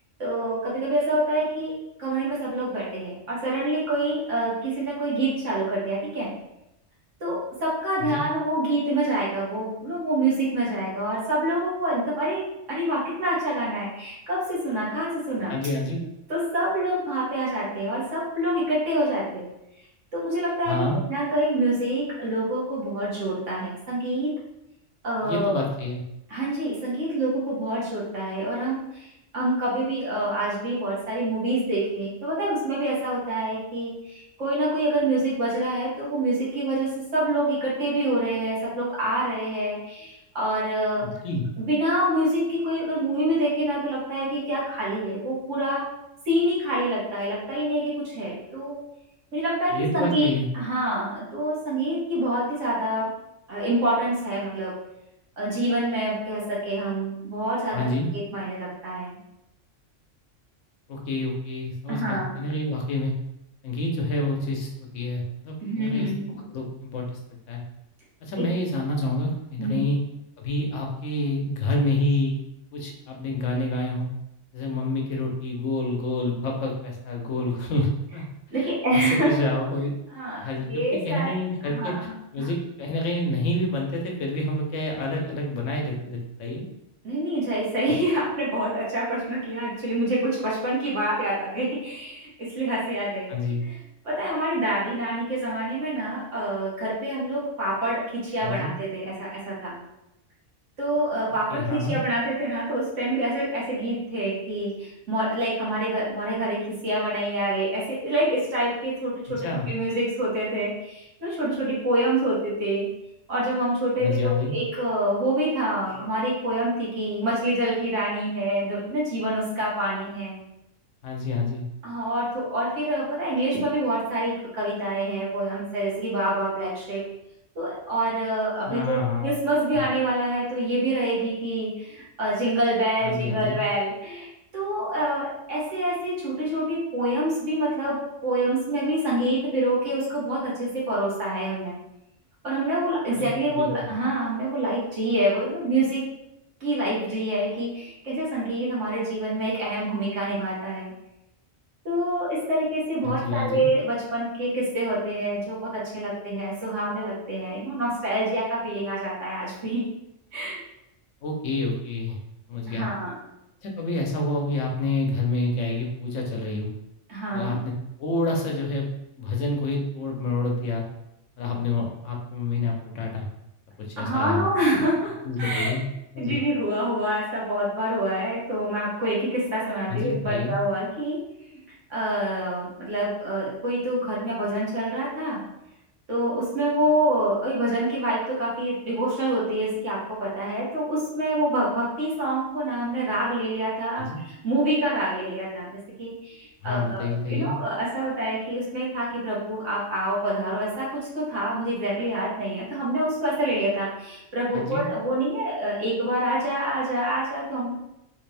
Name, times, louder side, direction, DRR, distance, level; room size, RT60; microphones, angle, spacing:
voice 1, 0.2-1.7 2.0-6.3 7.2-15.5 16.3-19.5 20.1-20.8 21.1-24.3 25.0-25.6 26.3-41.1 41.6-45.8 46.2-48.8 49.3-50.3 50.5-53.1 53.5-54.7 55.4-57.8 58.1-59.2 61.9-62.4 65.6-66.4 68.4-68.5 69.6-69.8 78.5-79.4 80.1-81.3 81.7-82.1 82.4-82.5 87.0-93.3 93.6-93.8 94.0-99.8 100.8-109.4 109.7-112.9 113.3-120.4 121.8-127.0 127.5-129.0 129.2-134.3 134.5-141.8 142.4-146.0 146.6-150.9 151.8-159.9 160.3-160.6 162.7-163.2 167.1-167.6 174.0-175.7 176.2-181.2 181.9-185.4 186.1-200.9 201.1-207.7, right 1 dB, 75° right, -6 dB, 1.6 m, -26 dB
voice 2, 15.5-16.0 20.7-21.0 25.2-26.0 41.0-41.4 49.7-50.5 57.7-58.1 60.9-63.1 63.6-66.1 66.5-67.1 67.5-67.6 68.2-70.0 70.4-72.4 72.7-74.1 74.5-78.2 78.9-79.9 80.4-81.9 82.3-86.7 93.3-93.6 98.4-98.7 101.5-102.0 109.4-109.7 114.0-114.6 121.0-121.7 128.7-129.3 129.7-129.8 133.0-133.6 143.2-143.9 153.0-153.7 161.2-162.2 162.5-162.9 163.6-166.7 167.3-167.7 168.0-168.8 169.2-170.8 171.4-173.3 173.8-174.5 175.2-175.8 176.1-176.4 179.9-180.5 193.9-194.2 196.6-197.5 204.5-204.9, left 2 dB, 75° left, 1 dB, 1.0 m, -28 dB
3.6 x 2.5 x 3.3 m, 0.86 s
omnidirectional pair, 1.3 m